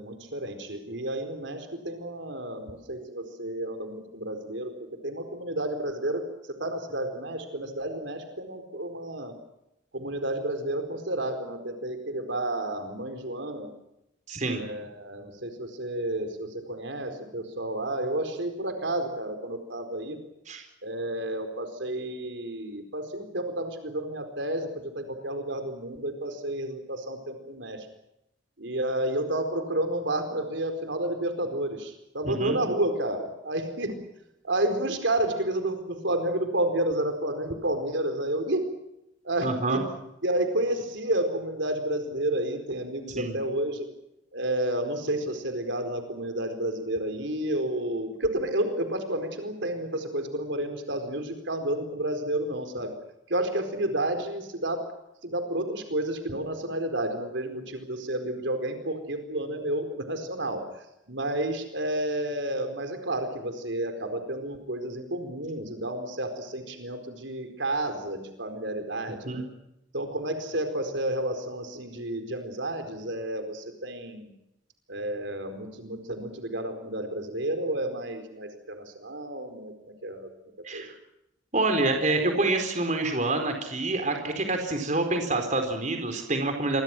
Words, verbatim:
muito diferente. E aí no México tem uma, não sei se você anda muito com brasileiro, porque tem uma comunidade brasileira. Você está na Cidade do México, na Cidade do México tem uma, uma comunidade brasileira considerável. Eu tentei aquele bar Mãe Joana. Sim. É, não sei se você, se você conhece o pessoal lá. Eu achei por acaso, cara, quando eu estava aí. É, eu passei, passei um tempo, eu estava escrevendo minha tese, podia estar em qualquer lugar do mundo, e passei passar um tempo no México. E aí eu estava procurando um bar para ver a final da Libertadores. Estava andando uhum. na rua, cara. Aí, aí vi os caras de camisa do, do Flamengo e do Palmeiras, era Flamengo e Palmeiras. Aí eu vi. Aí, uhum. E aí conheci a comunidade brasileira aí, tem amigos Sim. até hoje. É, eu não sei se você é ligado na comunidade brasileira aí, ou... porque eu também, eu, eu particularmente não tenho muita essa coisa quando eu morei nos Estados Unidos de ficar andando com brasileiro não, sabe? Porque eu acho que a afinidade se dá, se dá por outras coisas que não nacionalidade. Não vejo motivo de eu ser amigo de alguém porque fulano é meu nacional. Mas é, mas é claro que você acaba tendo coisas em comuns e dá um certo sentimento de casa, de familiaridade, uhum. né? Então, como é que você é com essa relação assim, de, de amizades? É, você tem é, muito, muito, é muito ligado à comunidade brasileira ou é mais, mais internacional? Como é que é, como é que é a coisa? Olha, é, eu conheci uma Mãe Joana aqui. É que assim, se eu vou pensar, Estados Unidos tem uma comunidade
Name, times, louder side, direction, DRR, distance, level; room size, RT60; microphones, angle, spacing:
voice 1, 0.0-4.7 5.0-6.2 6.6-9.3 9.9-13.7 14.5-20.2 20.8-27.9 28.6-34.0 34.4-38.6 39.2-39.8 40.2-43.9 44.3-52.9 53.3-54.8 55.2-60.6 61.1-69.4 69.9-74.3 74.9-80.3 80.7-80.8, right 1 dB, 65° right, 6 dB, 4.5 m, -31 dB
voice 2, 14.3-14.6 20.5-20.6 32.2-32.6 39.4-39.8 43.1-43.4 69.2-69.4 80.6-80.9 81.5-86.8, right 2 dB, 40° right, 5 dB, 4.4 m, -27 dB
27.5 x 23.5 x 6.1 m, 0.87 s
head